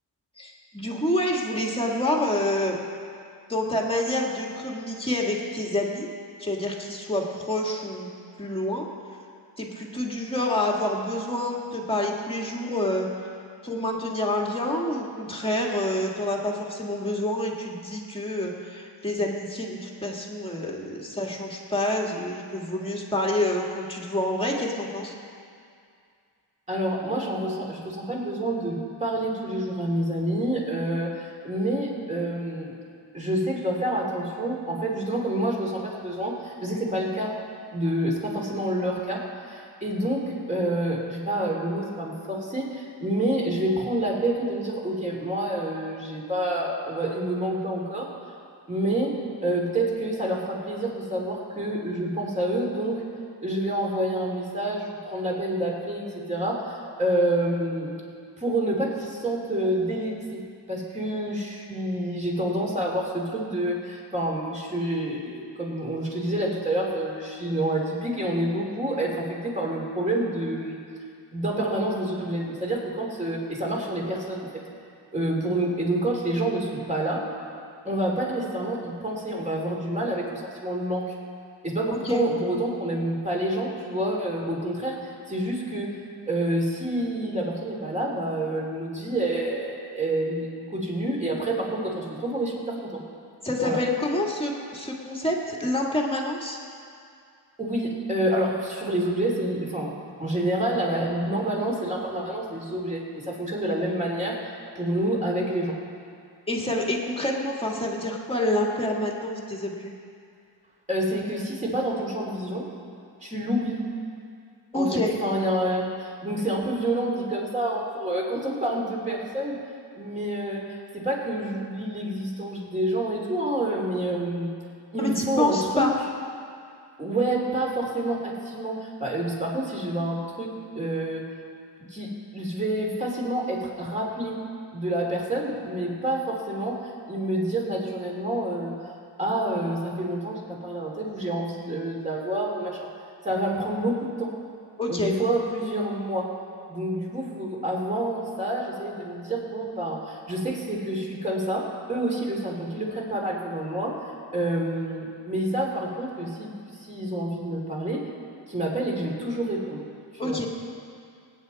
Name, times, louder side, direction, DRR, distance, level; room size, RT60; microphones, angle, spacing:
voice 1, 0.4-2.8 3.5-6.1 6.4-8.1 8.4-8.9 9.6-13.1 13.6-25.1 81.9-82.2 93.4-96.6 106.5-109.9 114.7-115.1 125.0-125.9 144.8-145.1 160.2-160.5, left 1 dB, 10° left, -1 dB, 1.9 m, -27 dB
voice 2, 26.7-32.7 33.1-37.3 37.7-39.2 39.5-48.1 48.7-49.1 49.4-53.0 53.4-57.9 58.4-60.4 60.7-70.8 71.3-74.5 75.1-77.2 77.8-81.1 81.6-85.9 86.3-93.0 93.6-93.8 97.6-104.4 104.7-105.7 110.9-112.6 113.2-113.8 114.7-119.5 119.9-120.6 120.9-124.5 124.9-125.9 127.0-130.5 130.7-131.2 131.9-134.4 134.7-136.8 137.1-138.7 139.2-142.9 143.2-144.3 144.9-146.3 146.7-151.6 151.9-153.9 154.3-156.5 156.8-158.0 158.5-159.8 160.2-160.4, right 1 dB, 15° right, -2 dB, 2.9 m, -28 dB
24.5 x 9.2 x 4.2 m, 2.3 s
wide cardioid pair, 130°, 44 cm